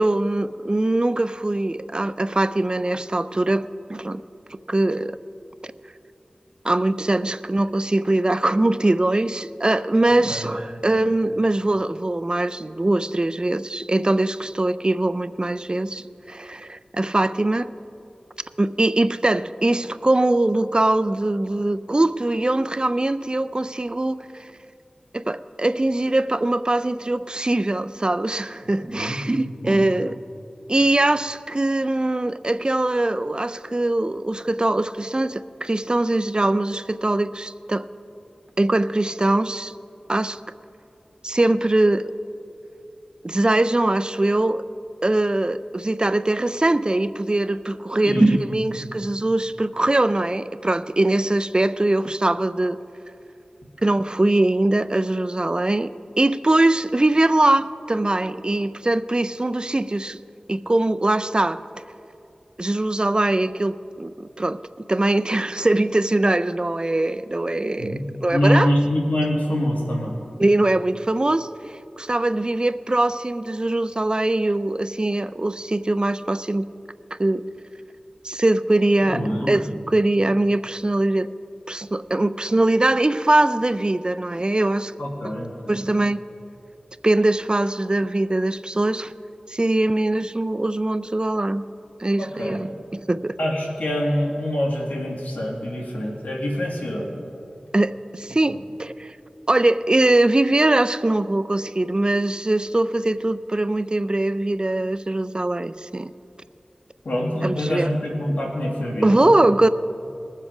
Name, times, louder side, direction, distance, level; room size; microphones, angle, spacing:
voice 1, 0.0-4.2 4.7-5.2 6.6-17.7 18.6-24.5 25.1-30.2 30.7-37.9 38.6-39.7 40.1-40.4 41.2-42.0 43.2-44.6 45.0-52.8 53.8-55.9 56.2-60.2 60.5-61.6 62.6-64.6 64.9-68.7 70.4-76.7 77.2-77.4 78.2-81.3 81.7-84.9 85.7-86.2 87.0-89.1 89.5-91.7 92.0-93.4 97.7-99.2 99.5-106.1 107.4-107.9 109.0-109.7, right 2 dB, 35° right, 0.4 m, -22 dB
voice 2, 10.2-10.8 28.9-29.2 29.6-29.9 48.0-48.9 67.8-68.0 68.3-70.1 79.1-79.5 85.0-85.8 92.2-92.6 93.4-97.1 98.5-98.6 107.0-109.2, equal, 85° left, 2.0 m, -25 dB
20.5 x 7.4 x 5.0 m
wide cardioid pair, 40°, 3 cm